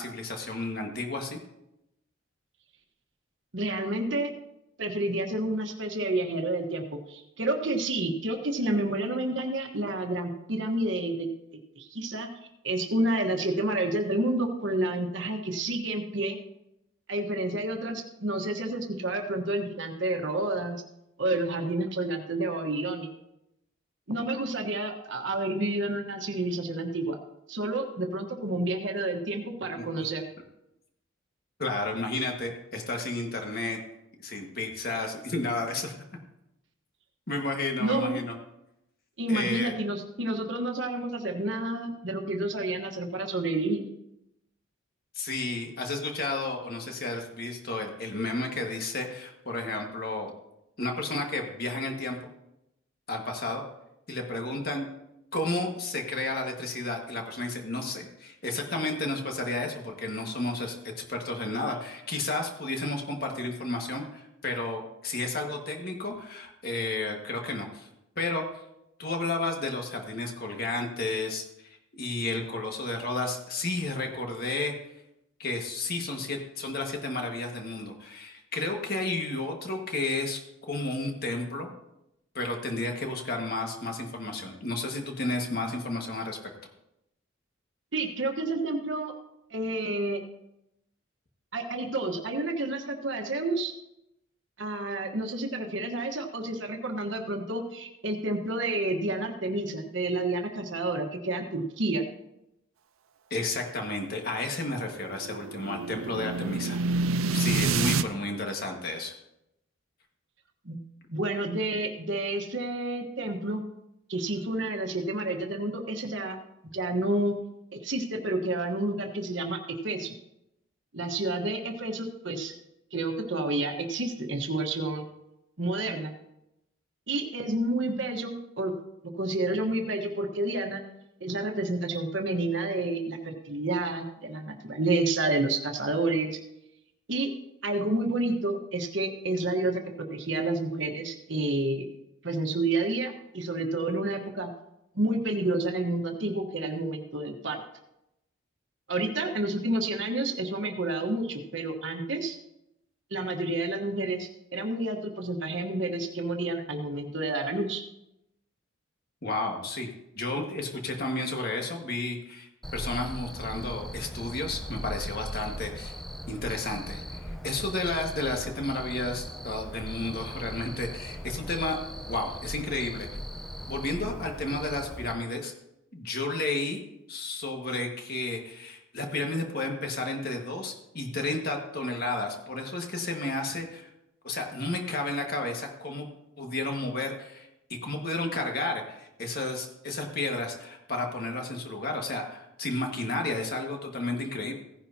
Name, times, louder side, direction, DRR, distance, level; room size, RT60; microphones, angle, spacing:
voice 1, 0.0-1.4 29.7-30.1 31.6-33.8 34.2-35.9 37.3-38.3 39.3-39.7 45.1-50.3 50.8-52.2 53.1-53.6 54.1-54.9 55.3-67.9 68.1-68.4 69.0-71.4 71.9-74.7 75.4-80.4 80.7-81.7 82.3-86.4 103.3-106.8 107.3-109.1 159.2-159.9 160.1-165.9 166.3-171.8 172.1-173.1 173.7-175.5 175.9-176.8 177.1-183.9 184.2-186.1 186.4-194.5, left 2 dB, 50° left, 2 dB, 1.7 m, -32 dB
voice 2, 3.5-4.3 4.8-11.3 11.7-12.3 12.6-16.4 17.1-20.8 21.2-23.1 24.1-27.2 27.5-30.2 37.8-38.2 39.2-43.8 87.9-89.1 89.5-90.2 91.5-93.7 94.6-102.0 110.6-110.8 111.1-113.6 114.1-116.4 116.7-117.4 117.7-120.1 120.9-122.5 122.9-125.1 125.6-126.1 127.1-128.7 129.2-130.8 131.2-136.4 137.1-137.3 137.6-141.9 142.2-144.5 144.9-147.6 148.9-152.4 153.1-157.8, right 2 dB, 65° right, 4 dB, 1.3 m, -29 dB
sound 1, 104.8-108.0, right 3 dB, 90° right, 0.5 m, -28 dB
Cricket, 162.6-175.1, equal, ahead, 0.6 m, -39 dB
16.5 x 10.5 x 2.8 m, 0.86 s
head